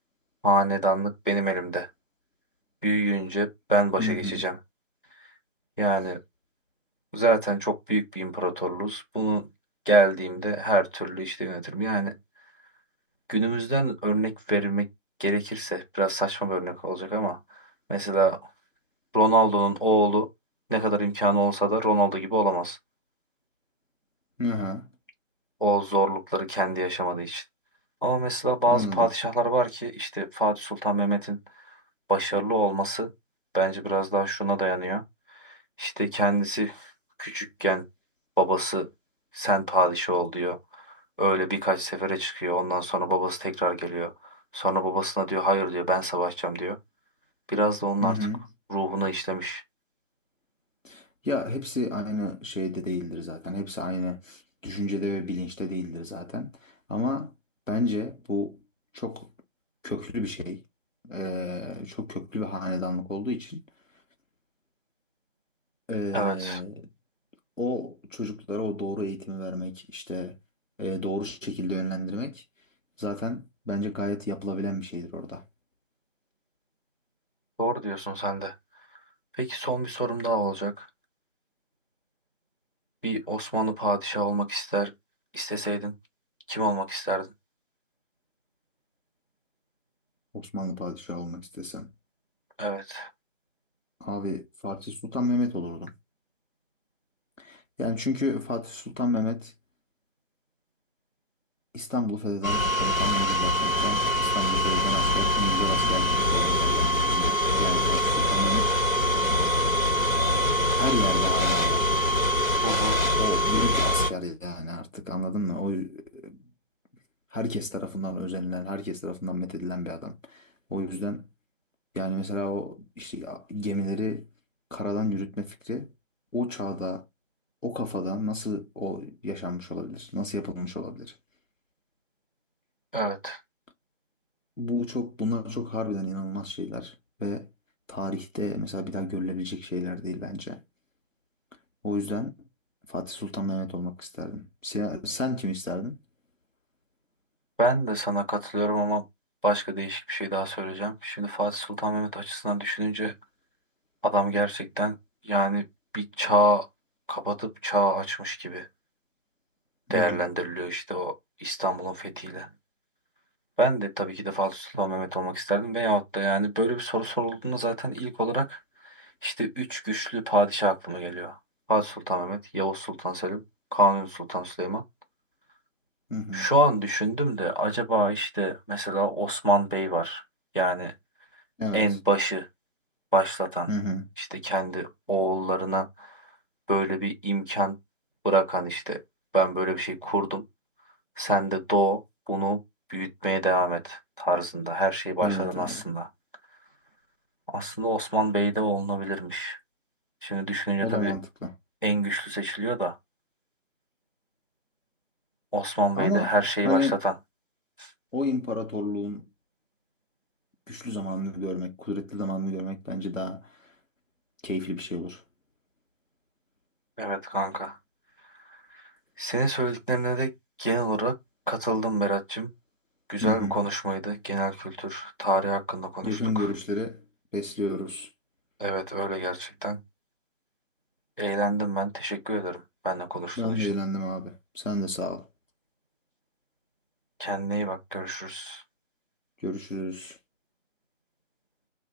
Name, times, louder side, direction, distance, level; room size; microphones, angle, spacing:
voice 1, 0.4-1.9 2.8-4.6 5.8-6.2 7.1-9.4 9.8-12.1 13.3-14.9 15.2-18.4 19.1-20.3 20.7-22.8 25.6-27.4 28.0-31.7 32.1-33.1 33.5-35.0 35.3-36.9 37.2-37.8 38.4-38.9 39.3-44.1 44.5-46.8 47.5-48.2 48.7-49.6 66.1-66.6 77.6-78.5 79.4-80.9 83.0-84.9 85.3-85.9 86.5-87.3 92.6-93.1 112.6-113.0 132.9-133.4 147.6-149.0 149.4-153.1 154.0-154.9 155.2-155.6 155.9-156.7 157.1-158.7 159.9-161.1 161.4-162.5 163.6-171.4 171.7-173.4 173.7-174.8 176.3-180.2 180.5-180.9 181.7-182.5 183.1-183.7 184.2-186.2 186.7-187.7 188.2-189.0 189.3-190.4 191.2-192.0 192.3-192.6 192.9-196.1 197.5-199.6 200.2-201.1 201.8-203.0 205.5-207.1 207.8-207.9 217.0-217.8 218.7-218.8 219.2-220.3 220.6-221.1 221.5-222.5 223.1-226.5 228.6-229.8 231.2-233.8 237.2-238.6, right 1 dB, 40° left, 1.1 m, -26 dB
voice 2, 4.0-4.4 24.4-24.9 28.7-29.1 48.0-48.4 50.8-57.3 57.7-58.6 58.9-59.3 59.8-60.6 61.0-63.7 65.9-66.9 67.6-70.4 70.8-72.4 73.0-75.4 90.3-91.9 94.0-95.9 97.4-99.5 101.7-109.1 110.7-111.9 113.1-116.4 117.3-121.3 121.9-124.3 124.7-125.9 126.3-127.0 127.6-131.1 134.6-137.5 137.9-140.6 141.8-142.3 142.9-146.0 159.9-160.2 176.1-176.4 181.6-181.8 183.7-184.0 195.2-195.8 200.8-201.5 205.9-206.3 206.6-207.0 208.1-209.2 210.7-213.7 214.4-215.2 223.2-223.6 226.0-227.0 227.3-228.1 233.4-235.3 239.4-240.2, left 1 dB, 75° left, 1.3 m, -31 dB
sound 1, 102.4-114.1, left 1 dB, 90° left, 1.4 m, -24 dB
3.1 x 2.5 x 3.8 m
figure-of-eight pair, 180°, 39 cm